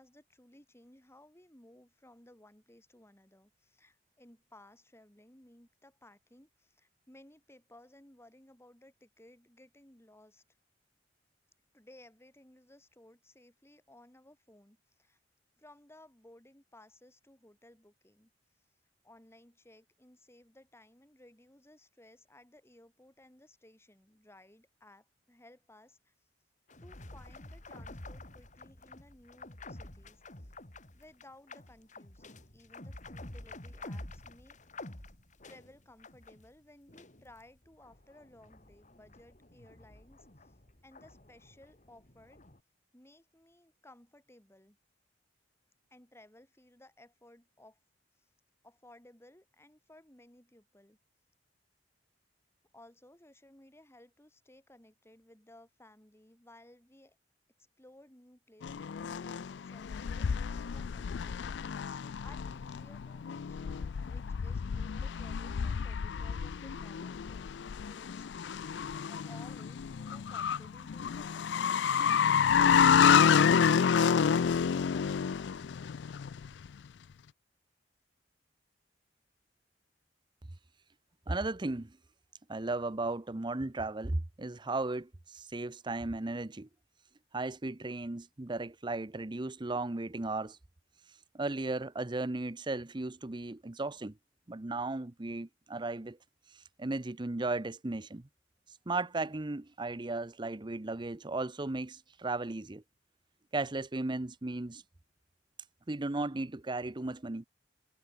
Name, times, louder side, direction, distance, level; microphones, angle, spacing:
voice 1, 0.0-10.4 11.7-15.2 15.6-18.3 19.0-26.1 26.8-30.5 30.9-34.6 35.5-40.5 40.8-42.4 42.9-44.8 45.9-47.8 48.6-51.0 52.7-57.2 57.8-61.6 62.2-67.5 67.9-73.4, left 1 dB, 15° left, 2.8 m, -59 dB
sound 1, 26.7-36.6 36.9-42.6, left 2 dB, 40° left, 3.2 m, -49 dB
sound 2, 58.6-76.7, left 7 dB, 65° left, 0.4 m, -29 dB
voice 2, 81.3-81.9 82.5-86.7 87.3-90.6 91.3-94.1 94.5-96.2 96.8-98.3 98.9-102.8 103.5-104.8 105.9-107.4, right 2 dB, 25° right, 0.7 m, -35 dB
head